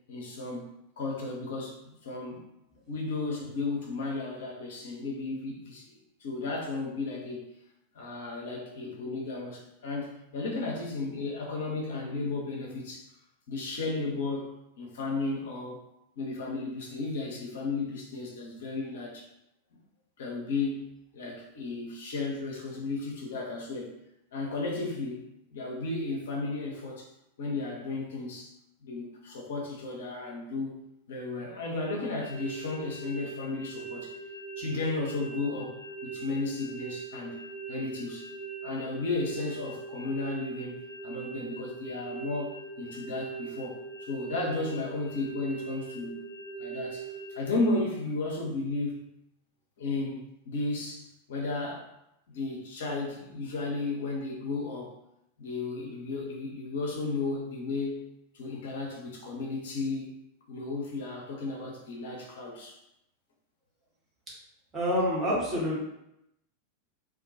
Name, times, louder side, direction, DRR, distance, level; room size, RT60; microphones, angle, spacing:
voice 1, 0.1-0.7 1.0-1.8 2.0-2.4 2.9-7.5 7.9-13.0 13.5-15.8 16.2-19.3 20.2-23.9 24.3-25.2 25.5-27.1 27.4-28.5 28.8-30.7 31.1-34.1 34.6-37.4 37.7-38.3 38.6-43.8 44.1-46.2 46.6-47.0 47.3-49.1 49.8-51.9 52.3-54.9 55.4-58.1 58.3-60.1 60.5-62.8, left 3 dB, 60° left, -1 dB, 0.6 m, -34 dB
sound 1, 32.2-47.7, right 5 dB, 85° right, 0.5 m, -41 dB
voice 2, 64.7-65.8, equal, 20° right, -6 dB, 0.9 m, -27 dB
2.2 x 2.1 x 2.7 m, 0.83 s
figure-of-eight pair, 90°, 0 cm